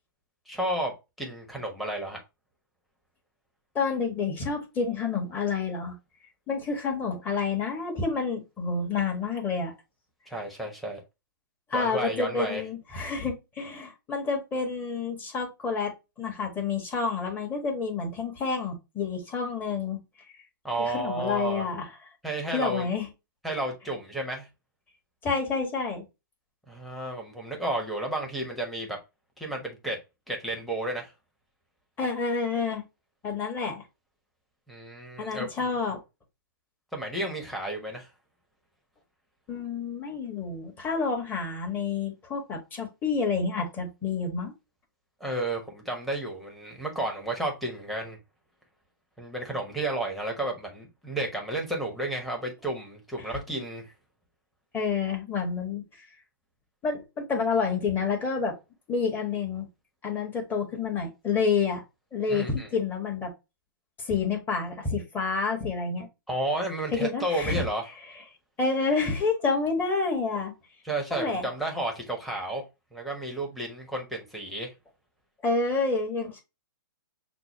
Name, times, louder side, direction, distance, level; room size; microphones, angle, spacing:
voice 1, 0.5-0.9 1.2-2.2 10.3-11.0 11.7-12.6 20.6-21.6 22.2-22.9 23.4-24.5 26.7-29.0 29.4-30.0 30.3-31.1 34.7-35.7 36.9-38.1 45.2-48.2 49.2-53.9 62.3-62.7 66.3-67.9 70.8-72.6 72.9-74.7, right 1 dB, ahead, 1.0 m, -32 dB
voice 2, 3.7-6.0 6.5-9.7 11.7-20.0 20.8-21.9 22.5-23.1 25.2-26.0 32.0-32.8 33.2-33.8 35.2-36.0 39.5-44.5 53.3-53.4 54.7-55.8 56.8-58.5 58.9-59.7 60.0-61.8 62.1-63.3 64.0-66.1 66.9-67.6 68.6-70.5 71.1-71.4 75.4-76.4, left 4 dB, 15° left, 1.4 m, -29 dB
5.9 x 2.1 x 2.9 m
hypercardioid pair, 140°, 12 cm